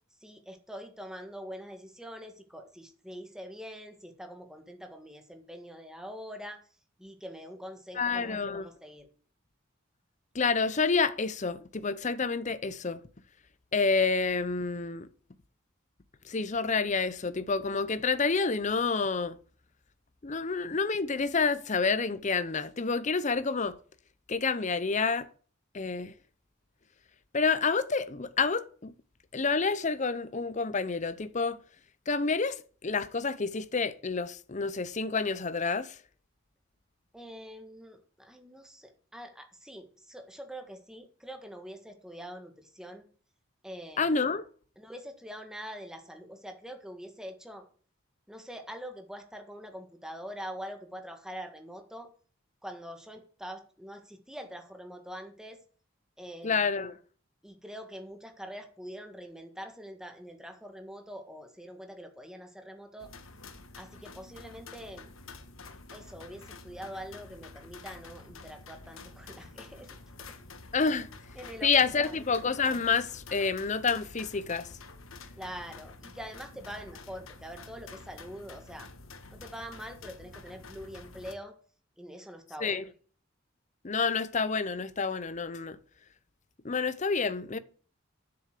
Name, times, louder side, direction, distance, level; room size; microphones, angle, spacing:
voice 1, 0.2-6.6 7.0-9.1 37.1-43.1 43.6-44.2 44.8-47.7 48.3-52.1 52.6-55.6 56.2-56.7 57.4-63.1 63.8-65.1 65.6-70.0 71.3-71.7 72.0-72.2 75.4-78.9 79.3-81.5 82.0-82.8, equal, 5° right, 1.7 m, -44 dB
voice 2, 8.0-8.7 10.3-13.0 13.7-15.1 16.2-19.4 20.2-23.8 24.3-25.3 25.7-26.1 27.3-28.9 29.3-31.6 32.1-36.0 44.0-44.5 56.4-57.0 70.7-71.1 71.6-74.7 82.6-82.8 83.8-85.8 86.6-87.6, left 4 dB, 35° left, 0.7 m, -28 dB
sound 1, 63.0-81.3, left 3 dB, 85° left, 1.4 m, -49 dB
10.0 x 7.8 x 6.6 m
head